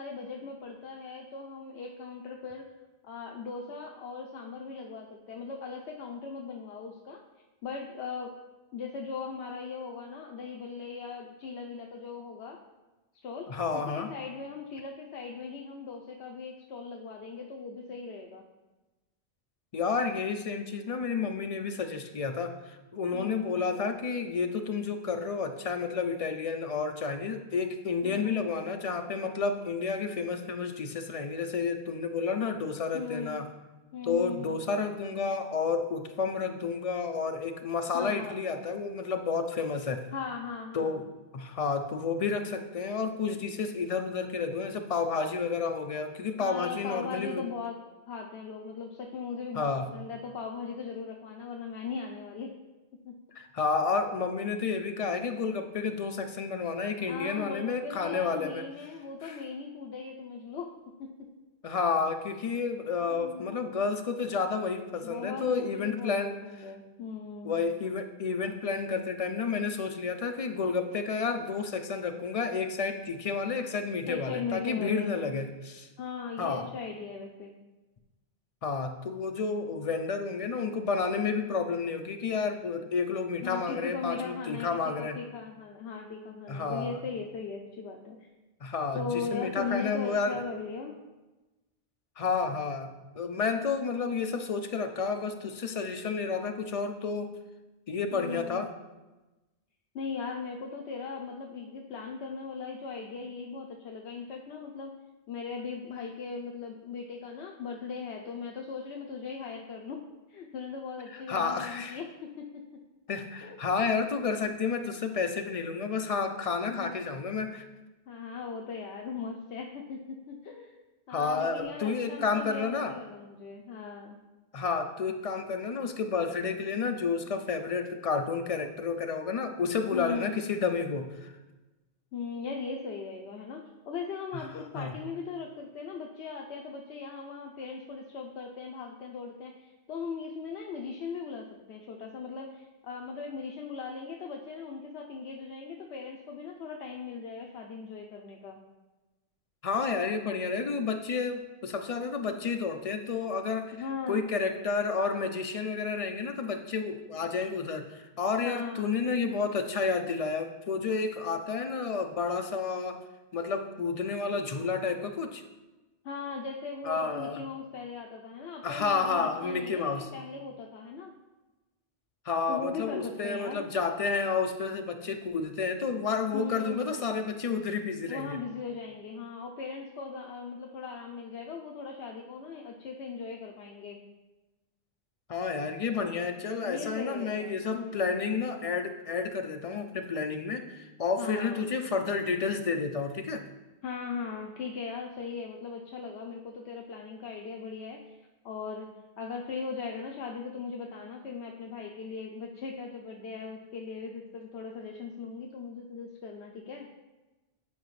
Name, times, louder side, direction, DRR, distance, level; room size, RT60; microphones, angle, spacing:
voice 1, 0.0-2.7 3.0-7.2 7.6-8.3 8.7-12.6 13.2-18.4 23.1-23.6 28.0-28.5 32.9-33.4 33.9-34.8 37.9-38.4 40.1-41.0 46.4-47.8 48.1-52.5 53.0-53.1 57.1-60.7 61.0-61.1 63.0-63.6 65.0-66.1 66.4-67.5 74.1-75.2 76.0-77.5 83.4-88.3 88.9-91.0 98.1-98.6 99.9-104.9 105.3-110.0 110.3-112.6 113.4-113.6 116.7-116.9 118.1-120.7 121.1-124.2 129.9-130.4 132.1-148.6 153.7-154.2 158.4-158.9 166.0-171.1 172.5-173.6 176.3-176.8 178.1-184.0 186.6-188.1 191.2-191.7 193.8-198.9 199.2-206.9, left 5 dB, 80° left, 1 dB, 0.9 m, -39 dB
voice 2, 13.5-14.1 19.7-33.5 34.0-40.1 40.7-41.0 41.3-47.4 49.5-49.9 53.3-58.6 59.2-59.4 61.6-66.7 67.4-75.9 76.4-76.6 78.6-85.2 86.5-87.0 88.6-90.4 92.2-92.9 93.2-97.3 97.9-98.7 111.3-112.0 113.1-117.6 121.1-122.9 124.5-131.3 134.7-135.0 149.6-153.8 154.1-163.0 163.3-165.4 166.8-167.4 168.6-170.1 172.3-178.4 185.3-193.4, left 5 dB, 55° left, 6 dB, 0.4 m, -31 dB
9.0 x 4.9 x 3.1 m, 1.1 s
omnidirectional pair, 1.1 m